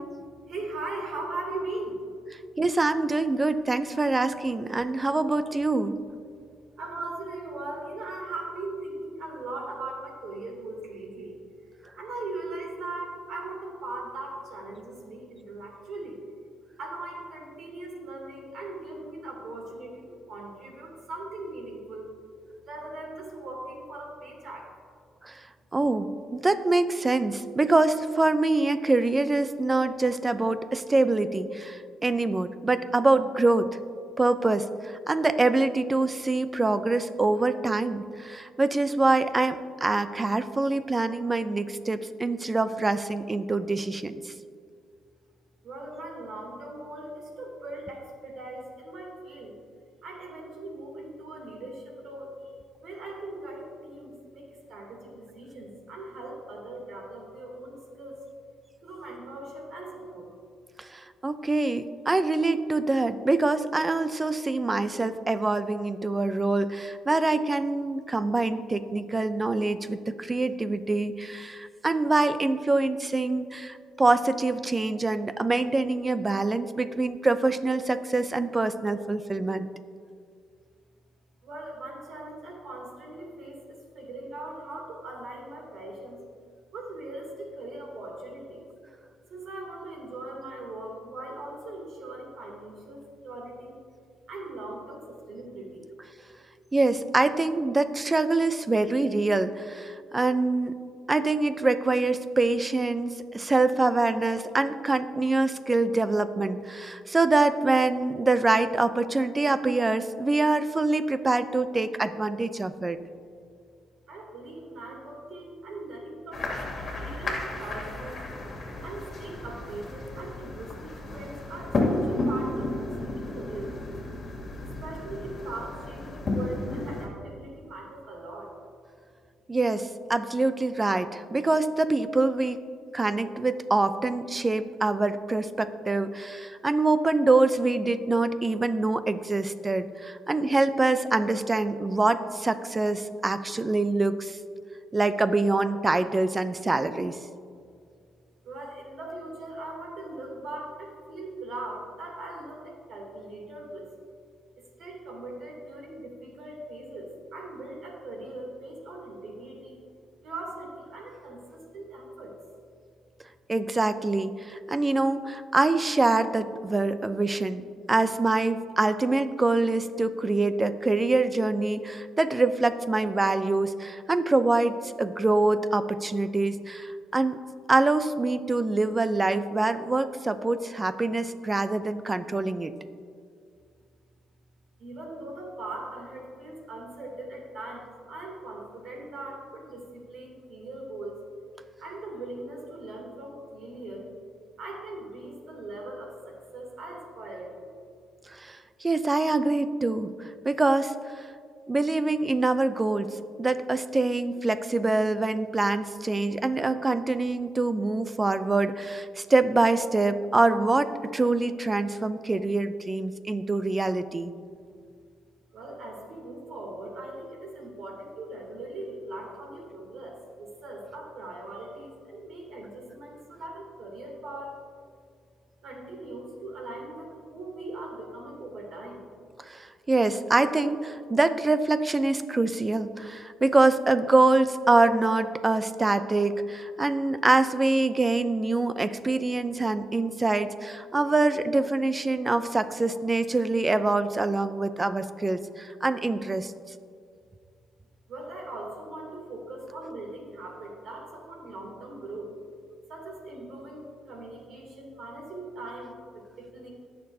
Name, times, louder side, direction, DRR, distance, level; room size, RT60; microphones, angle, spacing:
voice 1, 0.4-2.0 6.8-11.4 11.9-16.2 16.8-22.1 22.7-24.7 45.6-49.6 50.0-52.5 52.8-58.2 58.8-60.3 81.4-86.2 86.7-88.6 89.3-93.8 94.3-95.9 114.1-116.5 117.0-118.2 118.8-123.9 124.8-128.5 148.4-153.9 154.8-159.8 160.2-162.4 184.8-191.2 191.8-194.1 194.6-197.7 214.4-214.7 215.5-224.6 225.6-229.0 248.1-252.4 252.9-256.7, right 2 dB, 70° right, 0 dB, 2.8 m, -40 dB
voice 2, 2.6-6.0 25.2-25.4 25.7-33.7 34.2-44.3 60.8-79.7 96.7-100.7 101.1-113.0 129.5-132.6 132.9-144.4 144.9-147.2 163.5-177.4 177.7-182.7 198.3-201.3 201.7-203.1 203.4-214.3 229.5-246.5, right 2 dB, 25° right, 12 dB, 0.6 m, -25 dB
sound 1, 116.3-127.1, left 2 dB, 45° left, 2.3 m, -33 dB
19.0 x 6.8 x 2.8 m, 2.2 s
cardioid pair, 90°, 0 cm